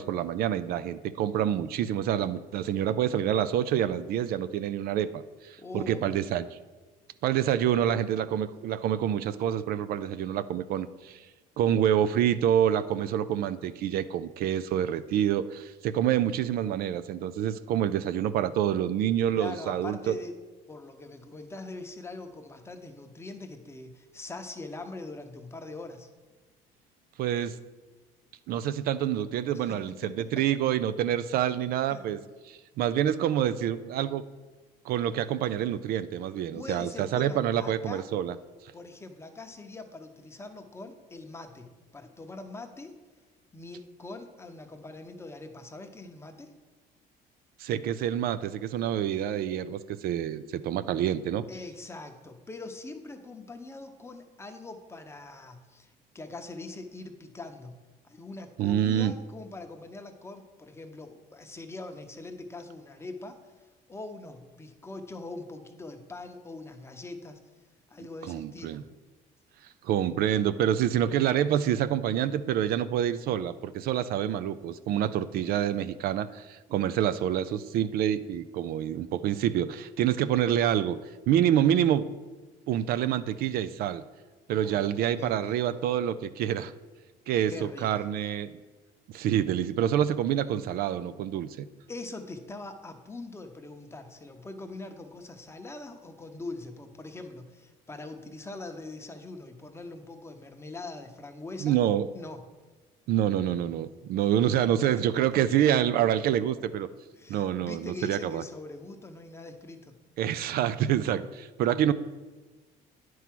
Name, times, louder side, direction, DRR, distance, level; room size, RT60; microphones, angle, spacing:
voice 1, 0.0-6.6 7.2-11.3 11.6-20.1 27.2-27.6 28.5-32.2 32.4-34.2 34.8-38.4 47.6-51.4 58.6-59.1 68.2-68.8 69.8-81.0 81.3-82.1 82.7-84.0 84.5-86.7 87.3-88.5 89.1-91.7 101.6-102.1 103.1-106.9 107.3-108.4 110.2-111.9, right 10 dB, 65° right, 14 dB, 0.4 m, -27 dB
voice 2, 5.6-6.2 19.3-20.3 20.7-26.1 29.5-30.4 31.9-32.0 36.5-38.1 38.7-42.9 43.5-46.5 51.5-57.7 58.1-67.4 67.9-68.9 84.6-85.7 87.5-88.1 91.9-101.8 102.1-102.4 104.6-104.7 107.2-110.0, left 2 dB, 15° left, 6 dB, 0.8 m, -42 dB
9.4 x 4.7 x 5.9 m, 1.3 s
cardioid pair, 120°, 17 cm